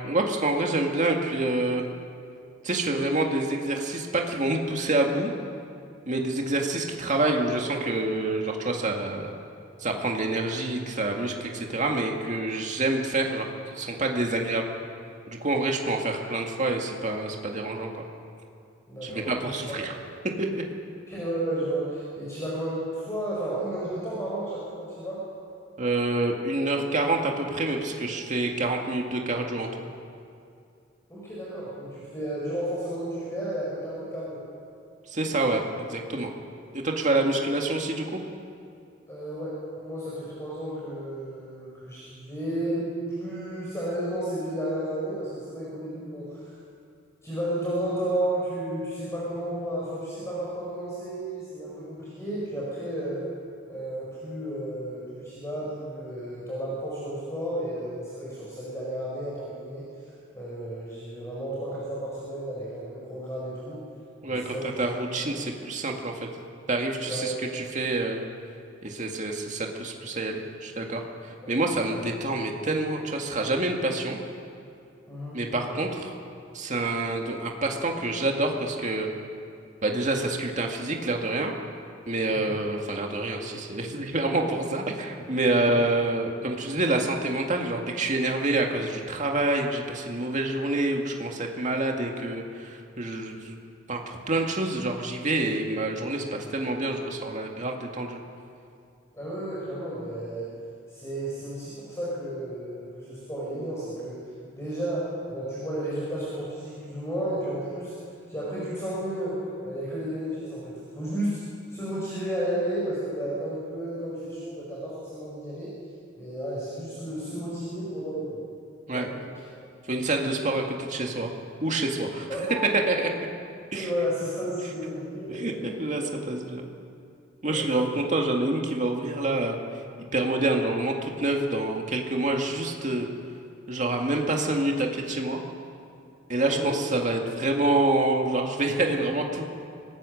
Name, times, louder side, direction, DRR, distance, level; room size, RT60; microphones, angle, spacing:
voice 1, 0.0-1.8 2.6-5.3 6.1-9.3 9.8-14.7 15.3-17.9 19.0-19.9 20.4-20.6 25.8-29.7 35.1-36.3 36.7-38.2 64.2-66.3 66.7-68.2 68.8-74.2 75.3-76.1 76.5-79.1 79.8-81.5 82.1-93.6 93.9-98.2 118.9-119.1 119.9-121.3 121.6-122.3 122.9-123.1 123.7-123.9 125.3-126.6 127.4-129.6 130.1-133.1 133.7-135.4 136.3-139.4, right 2 dB, 40° right, 2 dB, 2.1 m, -27 dB
voice 2, 6.3-6.7 15.8-15.9 18.9-19.8 21.1-25.2 31.1-34.4 39.1-46.5 47.2-53.2 53.7-63.8 64.2-64.8 67.1-67.3 71.4-71.5 71.9-72.0 75.1-75.4 75.6-75.9 82.3-82.5 99.1-100.5 100.9-104.2 104.5-107.9 108.3-109.4 109.6-111.4 111.7-115.7 116.2-118.4 118.9-119.3 122.3-122.8 123.7-125.8 127.4-128.0 136.4-136.7, right 1 dB, 15° left, -7 dB, 5.2 m, -32 dB
24.5 x 17.5 x 6.5 m, 2.4 s
head